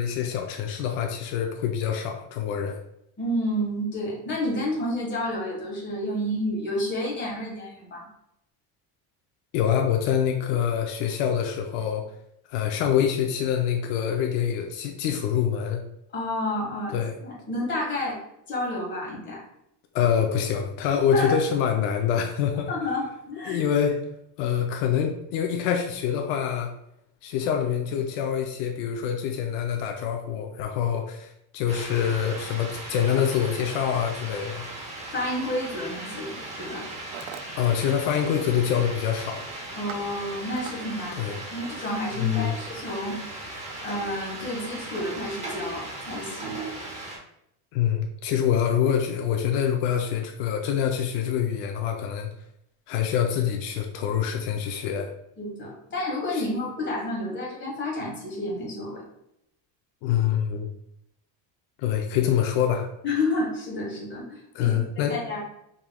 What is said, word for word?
一些小城市的话，其实会比较少中国人。嗯，对。那你跟同学交流也都是用英语，有学一点瑞典语吗？有啊，我在那个学校的时候，呃，上过一学期的那个瑞典语的基基础入门。哦哦，对，能大概交流吧，应该。呃，不行，他我觉得是蛮难的，因为呃，可能因为一开始学的话，学校里面就教一些，比如说最简单的打招呼，然后就是什么简单的自我介绍啊之类的。发音规则那些，对吧？哦，其实他发音规则都教的比较少。哦，那是挺难的。对，那这种还是应该嗯是从呃最基础的开始教才行。嗯，其实我要如果学，我觉得如果要学这个，真的要去学这个语言的话，可能还是要自己去投入时间去学。是的，但如果你以后不打算留在这边发展，其实也没所谓。嗯，对，可以这么说吧。是的，是的，可以嗯，那跟大家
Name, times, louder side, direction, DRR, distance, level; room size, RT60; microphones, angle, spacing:
voice 1, 0.0-2.8 9.5-12.0 12.5-15.8 16.9-17.1 19.9-22.7 23.4-24.0 24.4-26.7 27.2-34.7 37.6-39.5 41.2-41.3 42.1-42.6 47.7-52.3 52.9-55.1 56.3-56.5 60.0-60.7 61.8-62.9 64.5-65.1, left 8 dB, 80° left, 2 dB, 0.7 m, -25 dB
voice 2, 3.2-8.1 16.1-16.9 17.2-18.2 18.5-19.4 21.1-21.3 22.7-23.6 35.1-36.8 39.8-43.2 43.8-46.6 55.4-59.0 63.0-65.4, left 1 dB, 25° left, -4 dB, 1.5 m, -30 dB
sound 1, 31.7-47.2, right 2 dB, 15° right, 0.7 m, -38 dB
Hammer, 36.4-36.5 36.7-37.7 37.9-38.5 38.7-39.1 39.5-40.8, right 8 dB, 80° right, 0.6 m, -43 dB
5.3 x 3.0 x 2.2 m, 0.79 s
cardioid pair, 160°, 44 cm